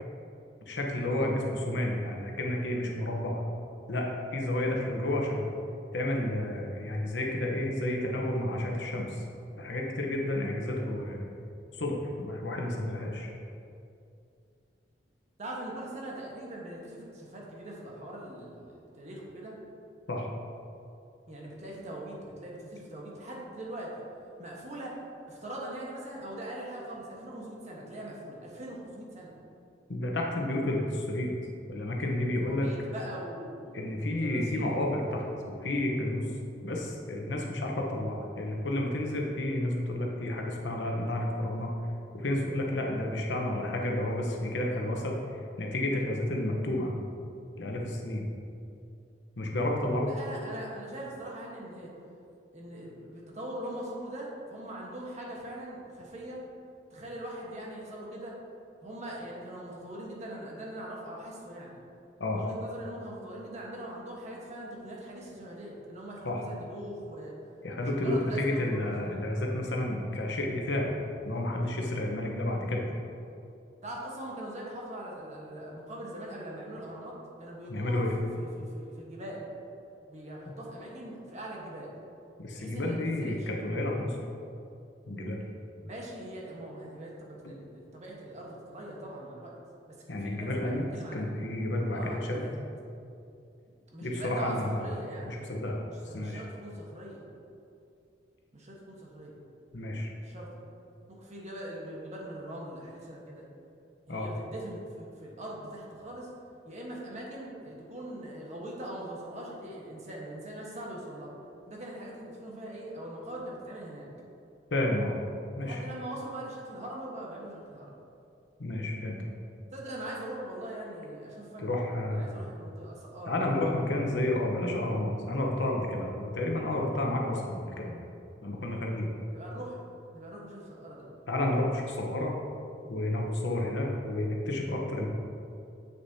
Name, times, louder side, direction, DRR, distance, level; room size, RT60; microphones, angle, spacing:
voice 1, 0.7-3.4 3.9-5.5 5.9-9.2 9.6-11.2 11.7-13.3 20.1-20.3 29.9-31.3 31.7-32.7 33.7-36.3 36.6-41.7 42.1-45.2 45.6-46.9 47.6-48.2 49.4-50.1 62.2-62.4 66.2-66.4 67.6-70.9 71.2-72.8 77.7-78.1 82.4-84.2 85.1-85.4 90.1-90.8 91.1-92.4 94.0-94.9 95.3-95.8 96.1-96.4 99.7-100.1 104.1-104.3 114.7-115.1 115.6-115.8 118.6-119.2 121.6-122.4 123.3-128.0 128.4-129.1 131.3-132.3 132.9-135.1, left 1 dB, 80° left, 0 dB, 1.0 m, -31 dB
voice 2, 15.4-19.5 21.3-24.0 24.4-24.9 25.3-29.3 32.4-34.8 50.1-51.9 52.5-56.4 56.9-58.3 58.8-61.8 62.3-67.3 67.8-69.2 73.8-79.5 80.1-81.9 82.5-83.5 85.8-89.5 90.1-91.2 91.9-92.6 93.9-95.4 95.9-97.2 98.5-99.4 100.1-100.6 101.1-103.4 104.1-106.3 106.6-111.3 111.7-114.1 115.6-118.0 119.7-121.6 122.1-123.4 129.3-129.8 130.1-131.1, right 1 dB, 40° right, -3 dB, 1.3 m, -41 dB
7.6 x 6.6 x 2.8 m, 2.5 s
head